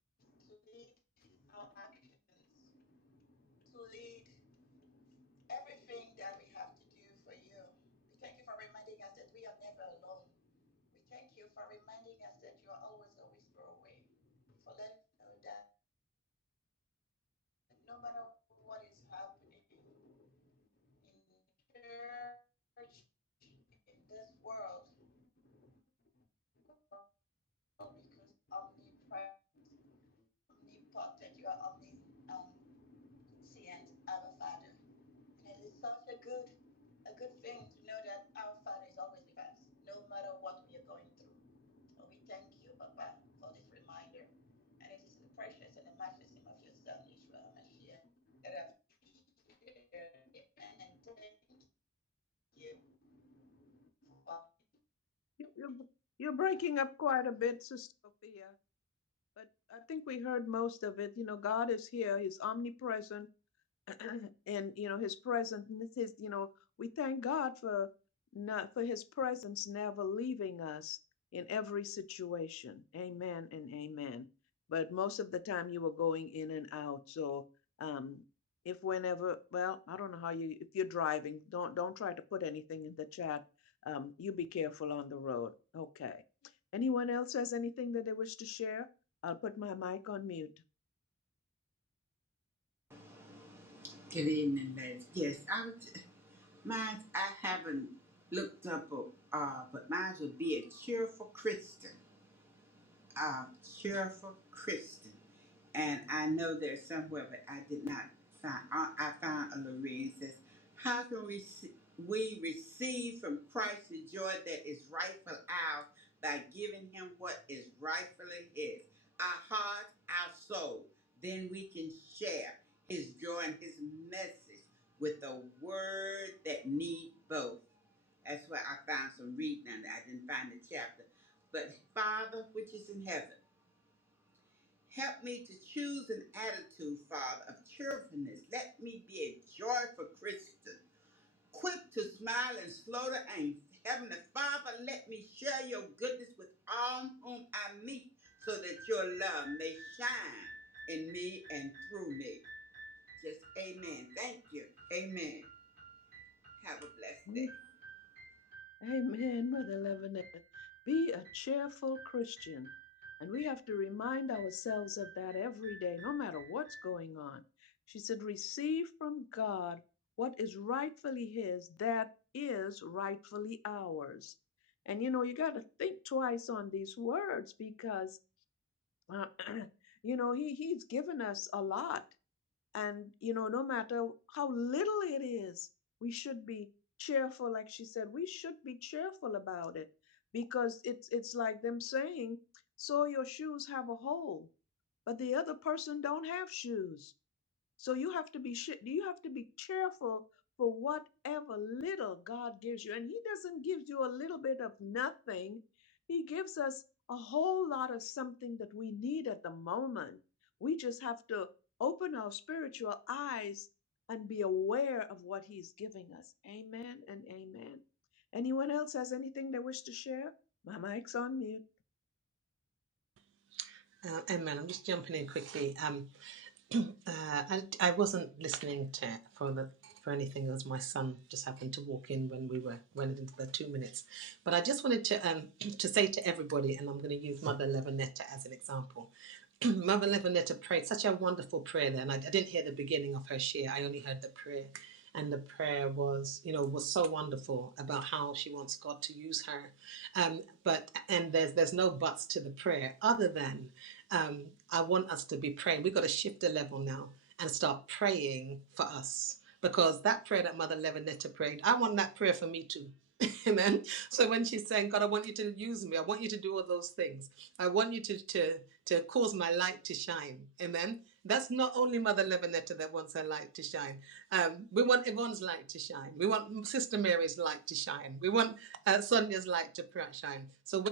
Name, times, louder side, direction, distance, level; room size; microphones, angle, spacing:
voice 1, 0.2-0.9 1.2-2.0 2.5-14.2 14.5-15.6 17.8-21.4 21.7-22.4 22.8-23.0 23.4-25.8 26.9-27.0 27.8-30.2 30.5-48.7 49.0-51.6 52.6-54.4, left 3 dB, 45° left, 0.7 m, -51 dB
voice 2, 55.4-55.8 56.2-57.9 58.2-58.5 59.4-63.3 63.9-66.5 66.8-67.9 68.3-71.0 71.3-74.3 74.7-77.4 77.8-78.2 78.7-83.4 83.9-86.2 86.7-88.9 89.2-90.5 157.3-157.5 158.8-160.2 160.9-162.7 163.2-167.4 167.9-169.8 170.2-172.1 172.3-174.3 174.9-178.1 179.1-179.7 180.0-182.0 182.7-185.7 186.0-186.7 187.0-189.9 190.3-192.4 192.8-194.5 195.1-197.1 197.8-200.2 200.6-205.6 206.1-206.8 207.1-210.2 210.6-211.5 211.8-213.7 214.1-217.8 218.3-220.3 220.6-221.6, left 7 dB, 90° left, 0.3 m, -37 dB
voice 3, 92.9-118.8 119.2-120.8 121.2-122.5 122.9-124.6 125.0-127.5 128.2-130.9 131.5-133.2 134.9-140.8 141.5-143.6 143.8-146.3 146.7-148.0 148.4-150.5 150.9-152.4 153.2-155.4 156.6-157.5, equal, 10° right, 0.8 m, -40 dB
sound 1, 148.2-166.9, right 4 dB, 40° right, 1.4 m, -54 dB
voice 4, 223.5-259.3 259.6-262.9 263.2-271.0 271.2-280.9, right 6 dB, 65° right, 0.3 m, -33 dB
5.9 x 2.6 x 3.0 m
head